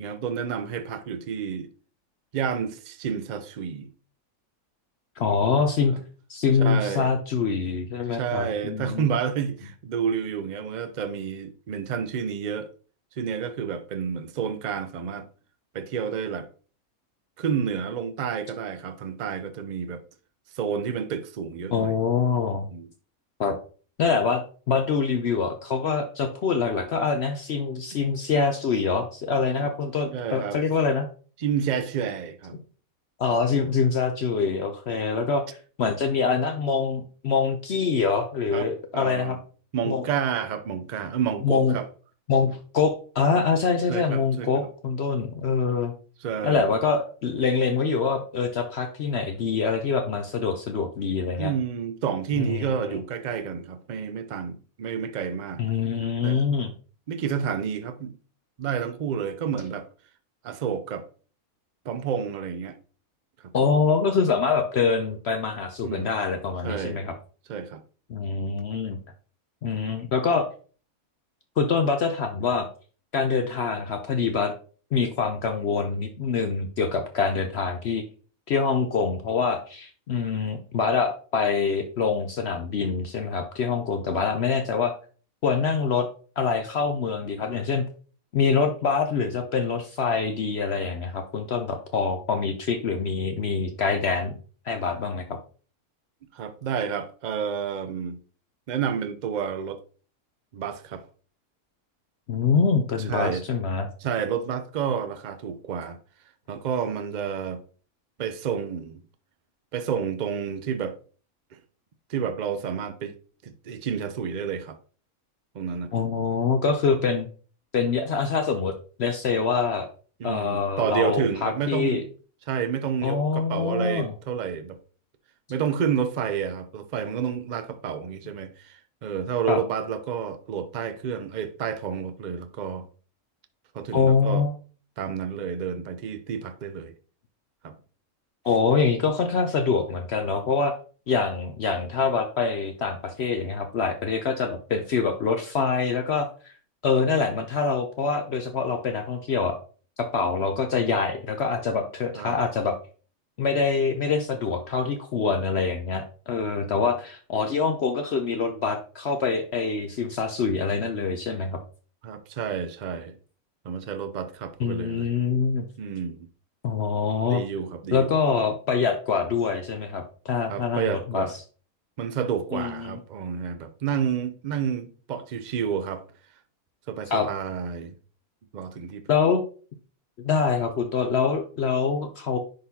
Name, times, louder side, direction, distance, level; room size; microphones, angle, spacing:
voice 1, 0.0-1.7 2.3-3.9 5.9-6.0 6.6-7.1 8.1-12.7 13.2-15.3 15.7-16.5 17.4-20.0 20.5-21.9 22.7-22.9 29.6-29.7 30.1-30.6 31.4-32.5 38.5-38.7 38.9-39.4 39.7-41.9 43.9-44.7 46.2-46.7 51.4-55.6 56.2-56.4 57.1-58.1 58.6-59.9 60.4-61.1 61.8-62.8 63.4-63.7 65.8-66.1 66.6-67.0 67.5-67.8 96.3-98.2 98.7-99.8 100.5-101.0 103.0-103.4 104.0-106.0 106.5-107.6 108.2-109.0 109.7-111.0 112.1-113.2 113.4-114.8 115.5-115.9 120.2-122.1 122.5-124.8 125.5-132.9 133.7-134.5 135.0-136.9 137.6-137.7 152.2-152.4 162.0-163.2 163.6-165.1 165.8-166.3 167.3-168.1 170.5-171.3 172.0-176.0 176.9-178.0 178.5-179.0, right 7 dB, 60° right, 0.4 m, -30 dB
voice 2, 5.2-5.9 6.3-9.1 21.7-22.7 23.4-23.5 24.0-24.4 24.7-31.1 33.2-35.4 35.8-39.4 39.8-40.0 41.4-41.8 42.3-45.9 46.4-51.5 52.4-53.0 55.6-56.7 63.5-67.1 68.1-69.0 69.6-70.5 71.6-72.7 73.1-74.5 74.9-78.0 78.5-84.9 85.4-86.1 86.4-87.8 88.3-94.3 94.7-95.4 102.3-103.9 115.9-117.3 117.7-118.7 119.0-119.9 120.2-122.0 123.0-124.1 129.5-129.6 133.9-134.5 138.4-140.7 141.1-146.5 146.8-149.6 150.0-152.8 153.4-161.6 164.6-165.7 166.6-167.4 167.9-171.3 172.5-173.0 177.1-177.3 179.1-179.4 180.2-182.4, left 5 dB, 60° left, 0.8 m, -25 dB
10.0 x 4.0 x 2.7 m
omnidirectional pair, 1.5 m